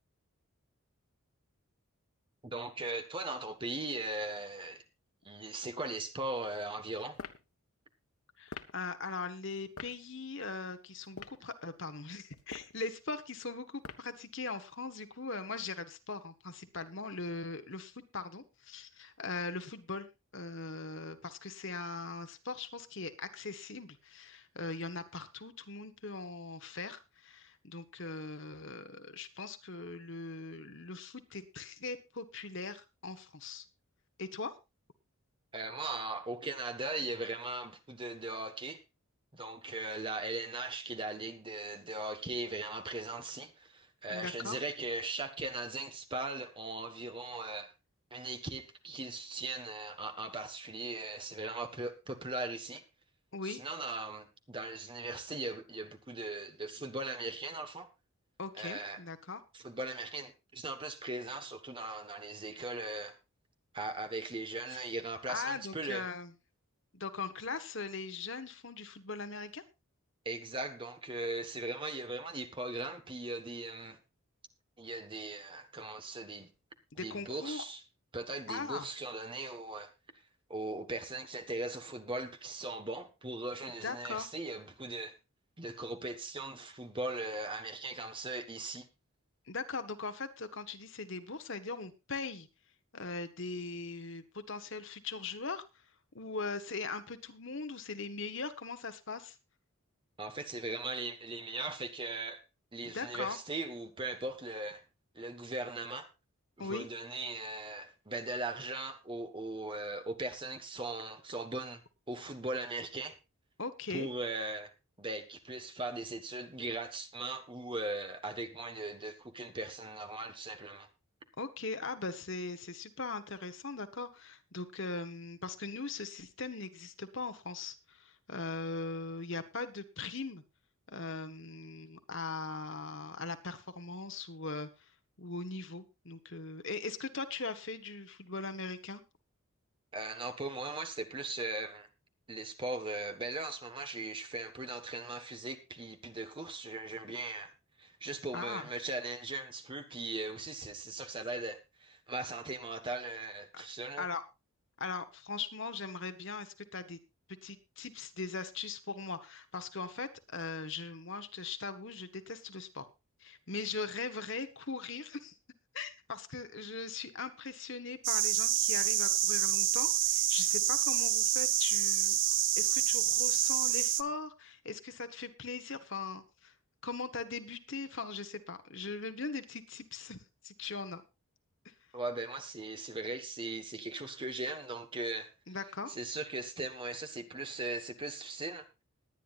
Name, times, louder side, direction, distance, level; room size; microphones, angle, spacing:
voice 1, 2.4-4.8 5.2-7.2 35.5-38.8 39.3-47.7 48.1-52.8 53.4-57.9 58.5-59.0 59.5-63.2 63.7-66.1 70.2-74.0 74.8-76.5 76.9-77.8 78.1-79.9 80.5-85.2 85.6-88.9 100.2-102.4 102.7-104.8 105.1-106.1 106.6-111.8 112.1-113.2 113.9-114.7 115.0-120.9 139.9-141.9 142.3-147.5 147.8-154.1 181.9-185.6 185.9-188.7, right 2 dB, 25° right, 1.4 m, -39 dB
sound 1, 7.1-7.4 8.5-8.8 9.8-10.0 11.0-11.4 12.4-12.8 13.8-14.2, left 5 dB, 85° left, 1.2 m, -44 dB
voice 2, 8.4-33.6 34.2-34.6 44.1-44.6 53.3-53.6 58.4-59.4 64.7-64.8 65.3-66.3 66.9-69.6 76.9-77.6 78.5-78.9 83.8-84.3 89.5-92.5 92.9-95.6 96.1-99.4 102.8-103.4 106.6-106.9 113.6-114.1 121.4-130.4 130.9-134.7 135.2-139.0 147.1-147.2 148.3-148.6 154.0-154.2 154.8-157.0 157.3-162.8 163.2-165.3 165.7-172.2 172.6-176.5 176.8-180.2 180.4-181.0 181.6-181.7 185.5-185.9, left 4 dB, 60° left, 1.3 m, -40 dB
sound 2, 168.0-174.0, right 12 dB, 60° right, 0.7 m, -28 dB
20.5 x 9.9 x 2.5 m
head